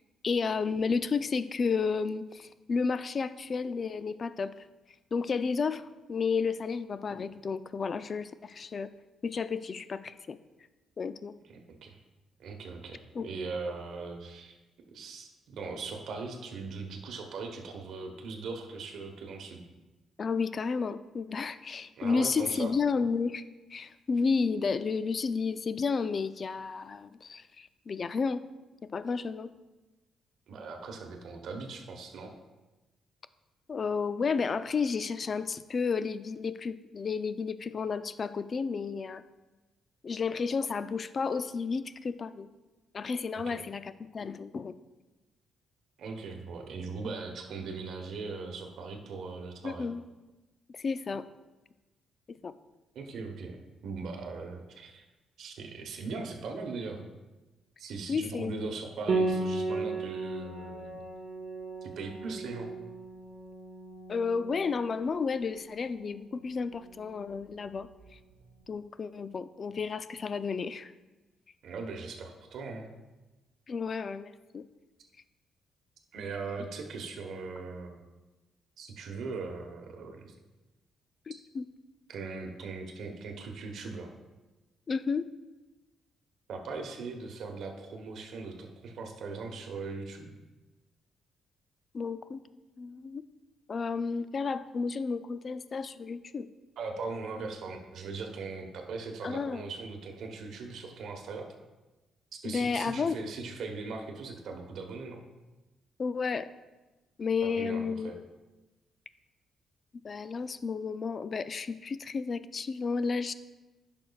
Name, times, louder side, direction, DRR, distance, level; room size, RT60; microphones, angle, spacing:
voice 1, 0.2-4.5 5.1-8.9 9.2-10.4 11.0-11.3 13.1-13.3 20.2-23.4 23.7-28.4 28.9-29.5 33.7-39.2 40.0-42.5 42.9-44.7 49.6-50.0 50.7-51.2 52.4-52.5 58.1-58.7 64.1-68.2 68.7-70.9 73.7-74.6 81.3-81.7 84.9-85.3 91.9-92.4 92.8-93.2 93.7-96.5 99.2-99.7 102.4-103.2 106.0-106.5 107.2-108.2 110.0-113.3, left 5 dB, 45° left, 14 dB, 0.3 m, -32 dB
voice 2, 12.4-14.6 14.9-19.6 22.0-22.7 30.5-32.3 43.4-43.6 46.0-49.9 52.9-53.6 53.8-55.0 55.4-57.1 57.8-61.0 61.8-62.7 71.6-72.9 76.1-78.0 78.8-80.3 82.1-84.1 86.5-90.3 96.8-101.5 102.3-105.2 107.4-108.2, right 4 dB, 70° right, 3 dB, 1.0 m, -39 dB
Piano, 59.1-68.4, right 3 dB, 45° right, 0.9 m, -36 dB
10.5 x 6.0 x 2.3 m, 1.1 s
cardioid pair, 90°, 0 cm